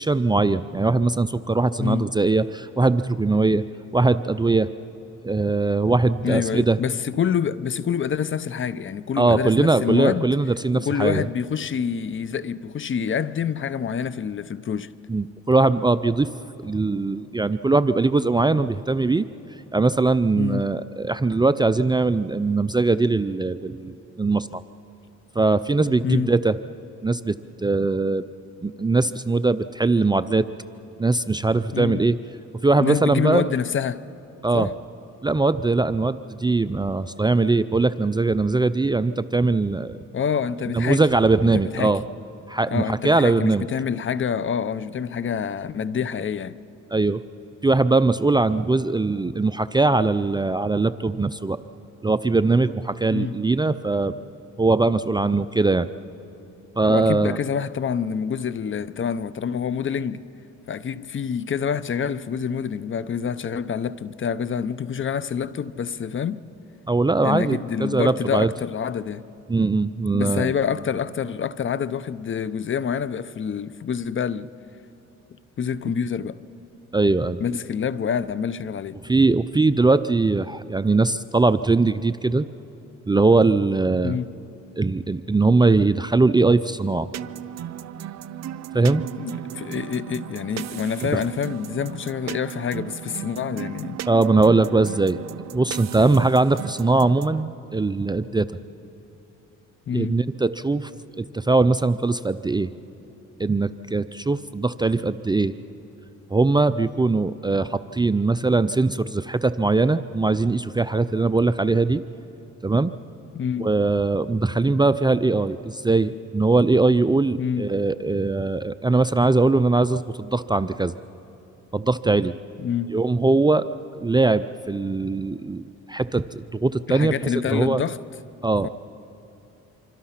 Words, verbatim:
معين، يعني واحد مثلا سكر، واحد صناعات مم. غذائيه، واحد بتروكيماويه، واحد ادويه، آه، واحد ايوه ايوه، اسمده. بس كله ب... بس كله بيبقى دارس نفس الحاجه، يعني كله بيبقى اه دارس كلنا نفس كلنا المواد. كلنا دارسين نفس وكل الحاجه. واحد بيخش يز... بيخش يقدم حاجه معينه في ال... في البروجكت. مم. كل واحد اه بيضيف ال... يعني كل واحد بيبقى ليه جزء معين وبيهتم بيه. يعني مثلا امم. آه، احنا دلوقتي عايزين نعمل النمذجه دي لل... لل- للمصنع. ففي ناس بتجيب امم. داتا، ناس بت آه، ناس اسمه ده بتحل معادلات، ناس مش عارف بتعمل امم. ايه. وفي واحد الناس مثلا بتجيب المواد بقى. نفسها، صح؟ اه لا مواد، لا المواد دي ما اصل هيعمل ايه، بقول لك نمذجه. النمذجه دي يعني انت بتعمل اه، انت نموذج بتحاكي، على انت برنامج، اه بتحاكي. ح- اه، انت محاكاه على بتحاكي، مش برنامج. بتعمل حاجه، اه اه مش بتعمل حاجه ماديه حقيقيه يعني. ايوه. في واحد بقى مسؤول عن جزء ال- المحاكاه على ال- على اللابتوب نفسه بقى، اللي هو في برنامج محاكاه امم. لينا، فهو بقى مسؤول عنه كده يعني. ف واكيد بقى كذا واحد طبعا من جزء ال- طبعا هو طالما هو موديلنج، فاكيد في كذا واحد شغال في جزء الموديلنج بقى، كذا واحد شغال على اللابتوب بتاعه، كذا واحد ممكن يكون شغال على نفس اللابتوب بس، فاهم؟ او لا لان عادي اكيد كذا البارت لابتوب ده عادي. اكتر عدد يعني. م- م. بس لا. هيبقى اكتر اكتر اكتر عدد واخد جزئيه معينه بقى في ال- في جزء بقى ال- جزء الكمبيوتر بقى، ايوه ايوه. ماسك اللاب وقاعد عمال يشغل عليه. وفي وفي دلوقتي يعني ناس طالعه بترند جديد كده، اللي هو ال امم. ال ال ان هم يدخلوا الاي اي في الصناعه. فاهم؟ في إيه إيه إيه يعني إيه؟ انا فاهم، انا فاهم ازاي ممكن تشغل ايه في حاجه، بس في الصناعه يعني. اه ما انا هقول لك بقى ازاي. بص انت اهم حاجه عندك في الصناعه عموما ال- الداتا. ان امم. انت تشوف التفاعل مثلا خلص في قد ايه، انك تشوف الضغط عليه في قد ايه. هما بيكونوا آه، حاطين مثلا سنسورز في حتت معينه، هم عايزين يقيسوا فيها الحاجات اللي انا بقول لك عليها دي. تمام. امم. ومدخلين بقى فيها الاي اي ازاي، ان هو الاي اي يقول امم. آه، آه، انا مثلا عايز اقول له ان انا عايز اظبط الضغط عند كذا، فالضغط عالي. امم. يقوم هو لاعب في ال- حته الضغوط التانيه الحاجات بحيث اللي ان بتقلل هو الضغط. اه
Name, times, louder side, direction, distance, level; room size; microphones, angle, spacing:
voice 1, 0.0-3.7 3.9-4.7 5.2-6.8 9.2-11.3 15.1-16.3 16.6-19.3 19.7-24.6 25.4-26.6 27.0-28.2 28.6-30.5 31.0-32.2 32.6-33.5 34.4-34.7 35.2-40.0 40.7-42.0 42.5-43.6 46.9-47.2 47.6-51.6 52.0-54.1 54.6-55.9 56.8-57.4 66.9-68.5 69.5-70.5 76.9-77.4 79.0-82.5 83.1-84.2 84.8-87.1 88.7-89.0 91.1-91.2 94.1-95.2 95.5-98.5 99.9-100.9 101.2-102.7 103.4-105.5 106.3-112.0 112.6-112.9 113.6-120.9 121.7-122.3 122.9-123.7 124.0-127.8 128.4-128.7, right 3 dB, 15° right, 0.4 m, -21 dB
voice 2, 6.2-10.3 10.7-14.9 20.3-20.7 26.0-26.3 31.7-32.0 32.8-34.0 34.5-34.8 40.1-41.0 41.4-42.0 42.7-46.6 53.1-53.4 56.9-60.2 60.7-66.4 67.2-69.3 70.1-74.5 75.3-76.4 77.4-79.0 84.0-84.3 89.2-94.0 99.9-100.2 113.3-113.7 117.4-117.7 122.6-123.0 126.9-128.0 128.6-128.7, left 7 dB, 40° left, 0.7 m, -27 dB
sound 1, 87.1-97.4, right 10 dB, 60° right, 0.6 m, -35 dB
25.5 x 25.0 x 5.8 m
cardioid pair, 90°, 30 cm